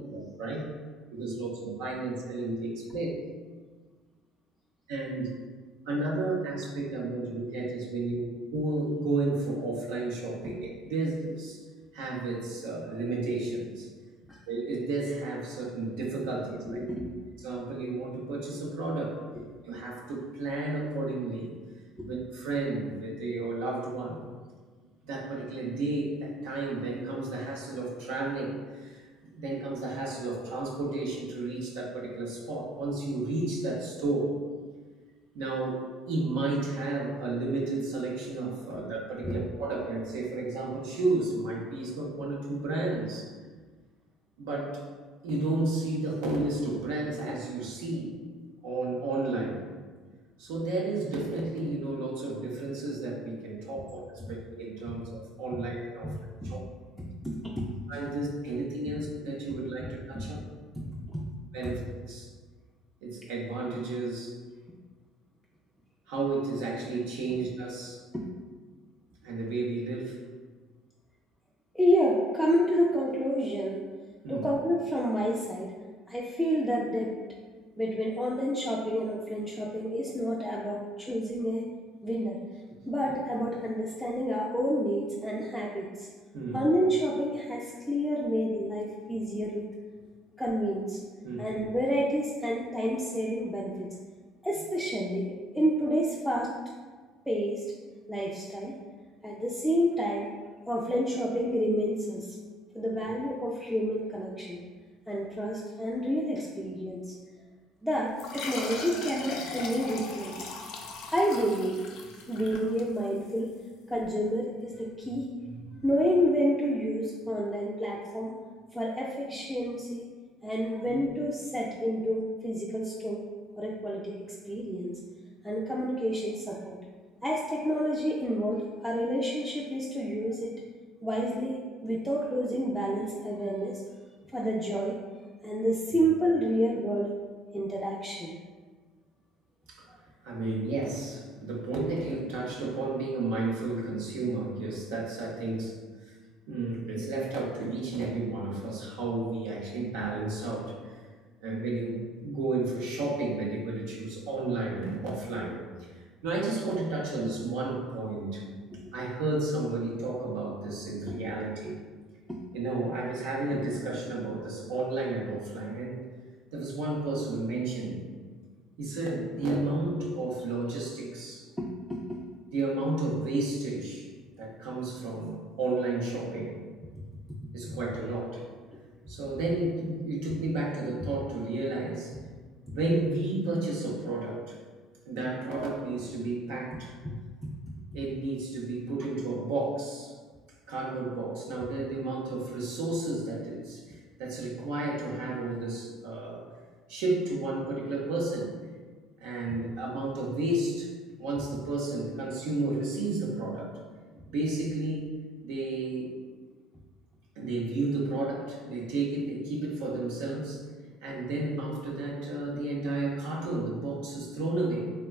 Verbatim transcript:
right? Because lots of violence really takes place. And another aspect I want to look at is when you go, go in for offline shopping, it does have its uh, limitations. It, it does have certain difficulties. Like, for example, you want to purchase a product, you have to plan accordingly with a friend, with your loved one. That particular date, that time, then comes the hassle of traveling, then comes the hassle of transportation to reach that particular spot. Once you reach that store, now it might have a limited selection of uh, that particular product. Let's say, for example, shoes might be, it's got one or two brands, but you don't see the whole list of brands as you see on online. So there is definitely, you know, lots of differences that we can talk on, especially in terms of online and offline shopping. And is anything else that you would like to touch on? Benefits, its advantages, how it has actually changed us and the way we live. Yeah, coming to the conclusion, to Hmm. conclude from my side, I feel that depth between online shopping and offline shopping is not about choosing a winner, but about understanding our own needs and habits. Hmm. Online shopping has clear made life easier with convenience Hmm. and varieties and time saving benefits, especially in today's fast paced lifestyle. At the same time, offline shopping reminds us the value of human connection and trust and real experience that technology cannot fully replace. I believe being a mindful consumer is the key, knowing when to use online platform for efficiency and when to set into physical store for a quality experience and communication support. As technology evolves, our relationship is to use it wisely without losing balance awareness for the joy and the simple real world interaction. I mean, yes, the point that you've touched upon being a mindful consumer, yes, that's, I think, mm, it's left up to each and every one of us how we actually balance out. And when you go in for shopping, whether you're going to choose online and offline. Now, I just want to touch on this one point. I heard somebody talk about this in reality. You know, I was having a discussion about this online and offline, and there was one person who mentioned, he said the amount of logistics, the amount of wastage that comes from online shopping is quite a lot. So then it, it took me back to the thought to realize when we purchase a product, that product needs to be packed, it needs to be put into a box, cardboard box. Now, the, the amount of resources that is that's required to have all this uh, shipped to one particular person, and amount of waste once the person, the consumer, receives the product. Basically, they they view the product, they take it, they keep it for themselves, and then after that, uh, the entire carton, the box is thrown away.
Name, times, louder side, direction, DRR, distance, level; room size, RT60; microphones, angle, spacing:
voice 1, 0.1-0.7 1.1-3.1 4.9-5.3 5.9-11.6 11.9-13.9 14.5-16.8 17.4-19.2 19.6-21.5 22.0-24.3 25.0-34.4 35.3-43.3 44.4-44.9 45.2-48.1 48.6-49.7 50.4-56.1 56.4-56.6 57.9-60.4 61.5-62.3 63.0-64.4 66.1-68.0 69.2-70.2 74.2-74.5 86.3-86.7 91.2-91.5 115.4-115.8 120.8-121.0 139.7-139.8 140.2-145.7 146.0-146.1 146.5-151.0 151.4-155.6 156.2-158.4 158.9-161.8 162.5-166.0 166.5-168.0 168.8-171.5 172.5-174.1 174.4-176.6 177.5-178.4 179.1-182.1 182.7-184.6 185.1-186.9 187.9-190.1 190.7-193.8 194.2-196.5 196.9-198.5 199.2-200.9 201.2-203.7 204.3-205.1 205.4-206.1 207.4-210.6 211.0-214.9, right 2 dB, 85° right, -3 dB, 0.6 m, -32 dB
voice 2, 16.6-17.1 22.0-22.1 39.2-39.4 56.0-56.1 56.4-56.5 57.0-57.7 60.1-60.3 60.8-61.3 61.6-61.7 68.1-68.3 71.7-73.8 74.3-75.7 76.1-77.2 77.8-81.7 82.0-82.4 82.9-86.1 86.5-89.7 90.4-91.0 91.4-93.9 94.4-95.3 95.5-96.5 97.3-97.6 98.1-98.8 99.2-100.3 100.7-102.4 102.7-104.6 105.1-107.2 107.8-110.5 111.1-111.8 112.3-113.5 113.9-115.3 115.8-118.3 118.7-120.0 120.4-123.2 123.6-125.0 125.4-126.8 127.2-130.5 131.0-131.6 131.8-133.8 134.3-135.0 135.4-137.1 137.5-138.4 158.7-158.8 161.1-161.2 162.3-162.4 171.6-172.2 187.0-187.2 187.4-187.8, equal, ahead, -6 dB, 0.4 m, -29 dB
sound 1, 108.2-113.3, left 4 dB, 70° left, 0.3 m, -39 dB
3.3 x 2.2 x 2.3 m, 1.4 s
supercardioid pair, 85°, 0 cm